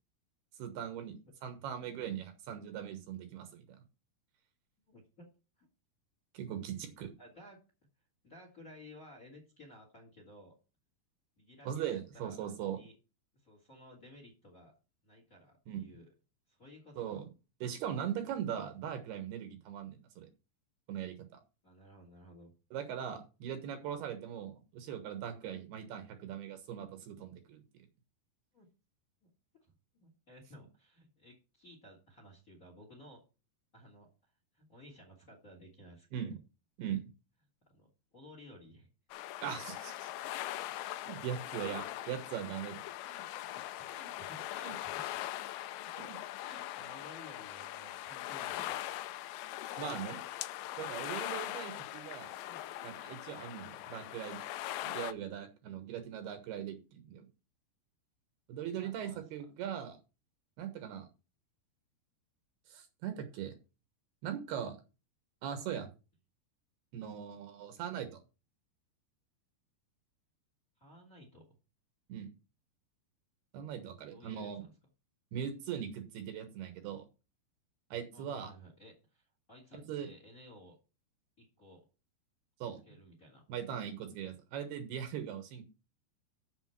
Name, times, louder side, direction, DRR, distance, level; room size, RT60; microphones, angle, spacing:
voice 1, 0.6-1.2 1.4-3.8 6.3-7.1 11.6-12.8 15.7-15.8 17.0-17.3 17.6-20.3 20.9-21.3 22.7-27.9 36.1-36.4 36.8-37.0 39.4-40.1 41.1-42.8 44.6-44.8 46.0-46.2 49.8-50.2 50.8-52.3 52.8-54.4 54.8-57.3 58.5-60.0 60.6-61.1 62.7-63.5 64.2-64.8 65.4-65.9 66.9-68.1 72.1-72.3 73.5-74.6 75.3-77.0 77.9-78.5 79.9-80.1 82.6-82.8 83.5-85.6, right 9 dB, 70° right, 7 dB, 3.1 m, -40 dB
voice 2, 4.9-5.3 5.6-5.7 7.2-7.6 8.2-10.5 11.4-13.0 13.3-14.7 15.0-16.1 16.5-17.2 21.6-22.5 28.5-28.7 29.2-29.3 29.6-33.2 33.7-34.1 34.5-36.2 37.7-38.9 43.0-45.4 45.7-45.9 46.4-49.0 51.7-51.8 52.5-52.6 53.7-53.9 58.7-59.4 70.8-71.5 74.1-74.7 78.1-80.7 81.4-81.9 82.8-83.4, left 1 dB, 25° left, 2 dB, 2.4 m, -56 dB
sound 1, 39.1-55.1, left 14 dB, 90° left, 2.9 m, -41 dB
7.6 x 7.0 x 5.8 m, 0.32 s
omnidirectional pair, 5.0 m